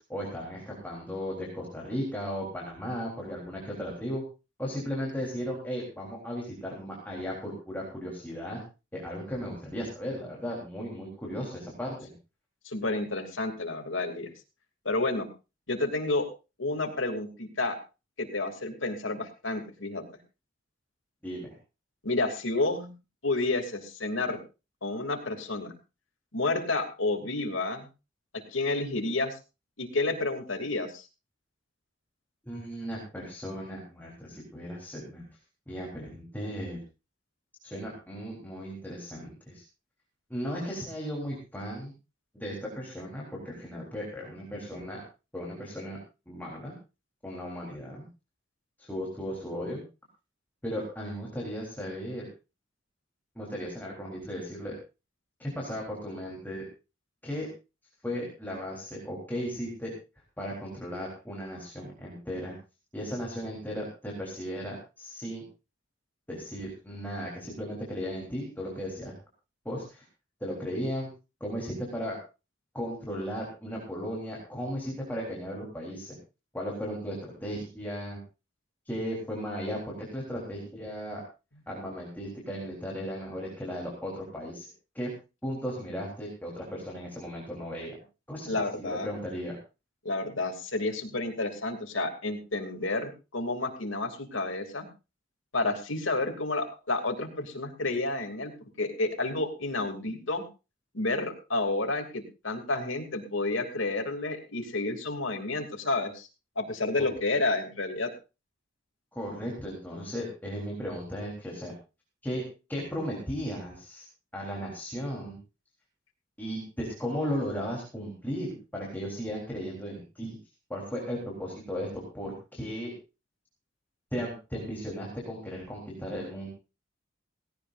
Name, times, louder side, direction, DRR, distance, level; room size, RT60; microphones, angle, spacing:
voice 1, 0.1-4.2 4.6-8.6 8.9-11.9 21.2-21.5 32.4-35.3 35.7-36.8 37.6-39.6 40.3-41.9 42.3-45.0 45.3-46.0 46.3-46.7 47.2-48.1 48.8-49.8 50.6-52.3 53.4-54.8 55.4-56.7 57.2-57.5 58.0-59.9 60.4-62.5 62.9-65.4 66.3-69.1 69.7-70.0 70.4-71.1 71.4-72.2 72.7-76.2 76.5-78.2 78.9-81.2 81.7-84.7 84.9-85.1 85.4-88.0 88.3-89.6 107.0-107.1 109.1-111.7 112.2-112.4 112.7-114.1 114.3-115.4 116.4-120.3 120.7-122.9 124.1-126.5, equal, 10° left, -3 dB, 3.7 m, -36 dB
voice 2, 12.6-14.3 14.8-15.3 15.7-16.3 16.6-17.8 18.2-20.0 22.0-22.9 23.2-24.4 24.8-25.7 26.3-27.9 28.5-29.4 29.8-31.1 88.5-89.1 90.0-94.9 95.5-98.5 98.8-100.4 100.9-106.3 106.6-108.1, left 2 dB, 80° left, 4 dB, 2.8 m, -30 dB
17.5 x 17.0 x 2.6 m, 0.30 s
head